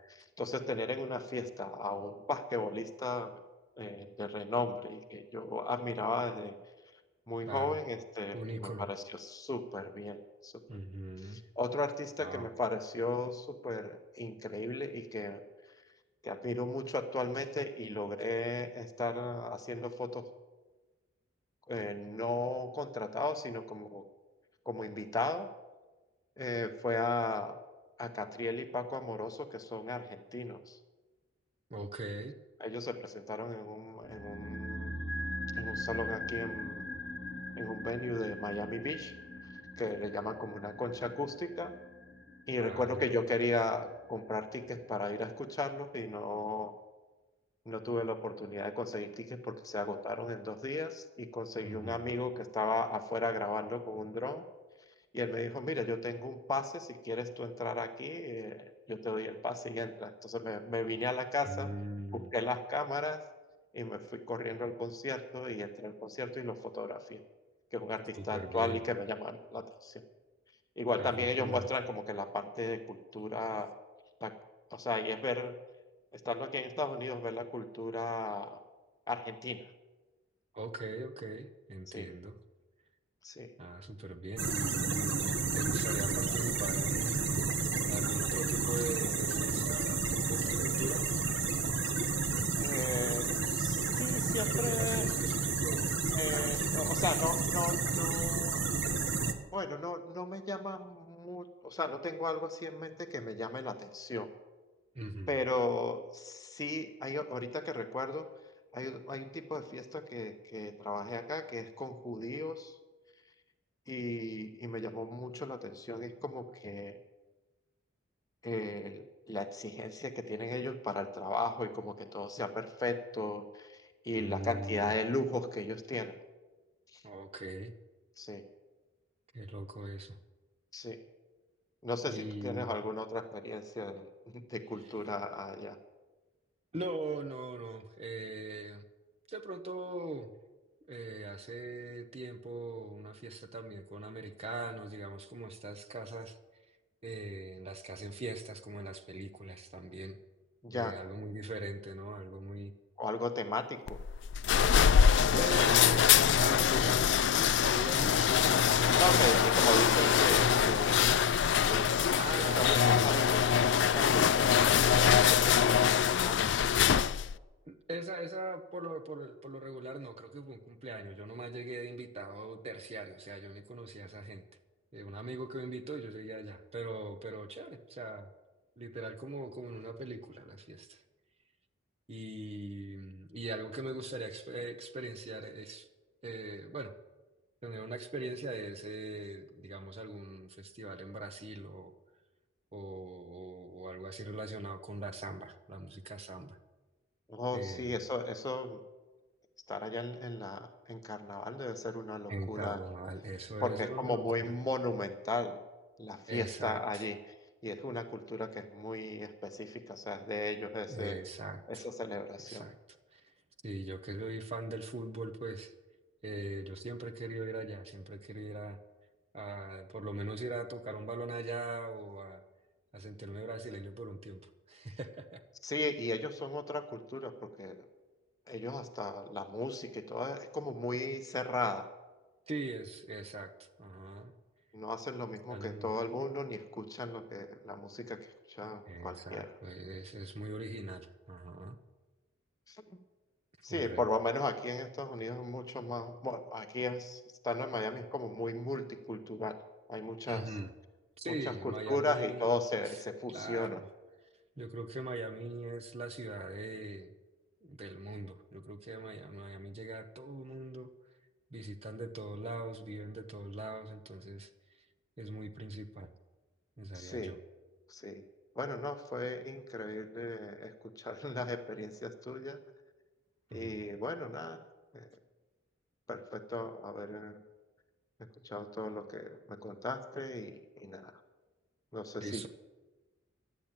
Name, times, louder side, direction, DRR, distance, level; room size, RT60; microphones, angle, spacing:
voice 1, 0.4-3.4 3.8-6.6 7.3-10.5 11.2-15.4 16.2-20.2 21.7-24.0 24.7-25.5 26.4-27.6 28.0-30.8 32.6-34.9 35.5-36.8 37.6-39.1 39.8-41.7 42.5-46.7 47.7-54.4 55.1-61.7 62.1-63.2 63.7-67.2 67.7-69.9 70.8-73.7 74.2-74.3 74.7-75.5 76.1-78.6 79.1-79.7 81.9-82.1 83.2-83.5 92.6-95.1 96.1-98.7 99.5-104.3 105.3-108.3 108.7-112.7 113.9-116.9 118.4-126.2 126.9-127.0 128.2-128.4 130.7-131.0 131.8-134.1 134.3-135.8 150.6-150.9 153.0-154.0 159.0-161.1 161.6-161.9 162.3-166.9 197.3-198.8 199.7-202.8 203.6-205.6 206.0-207.4 207.6-211.2 211.7-212.6 225.6-227.8 228.5-231.9 234.7-239.5 242.7-242.8 243.6-249.5 249.9-250.5 251.3-251.4 251.6-253.8 266.9-267.3 267.9-268.2 268.6-272.6 273.5-274.6 274.9-275.1 276.1-277.4 278.4-281.1 281.9-282.4, left 2 dB, 20° left, 7 dB, 0.8 m, -36 dB
voice 2, 7.5-7.8 8.3-8.9 10.7-11.4 12.2-12.5 31.7-32.4 42.6-43.0 51.6-52.1 61.5-62.3 68.2-68.8 71.0-71.7 80.5-82.4 83.6-87.5 87.8-91.0 94.3-96.0 96.3-97.3 104.9-105.3 124.1-124.9 127.0-127.7 129.3-130.2 132.1-132.7 134.8-134.9 136.7-138.9 139.3-140.3 140.9-146.4 147.0-150.2 150.7-152.7 154.3-154.5 155.3-159.8 162.2-163.1 167.7-174.4 174.9-178.3 178.8-181.0 182.1-185.9 186.2-186.9 187.6-191.9 192.7-196.6 197.5-197.9 202.3-204.5 206.3-207.1 210.9-211.9 212.5-212.8 213.1-213.3 213.6-215.7 216.2-218.8 219.3-222.4 222.9-224.4 224.7-225.4 232.5-234.3 235.5-235.9 238.9-241.8 243.7-244.0 250.3-250.7 251.2-252.6 252.9-253.0 253.3-253.9 254.6-257.1 257.6-260.9 261.5-264.5 265.2-266.1 266.8-267.4 273.5-273.8 282.2-282.5, right 2 dB, 30° right, 7 dB, 0.8 m, -41 dB
sound 1, 34.0-44.3 44.5-44.6, left 1 dB, 5° left, 1.2 m, -41 dB
sound 2, 84.4-99.3, right 4 dB, 75° right, 1.1 m, -31 dB
sound 3, 153.9-167.4, left 8 dB, 65° left, 0.4 m, -25 dB
12.0 x 10.0 x 9.0 m, 1.2 s
head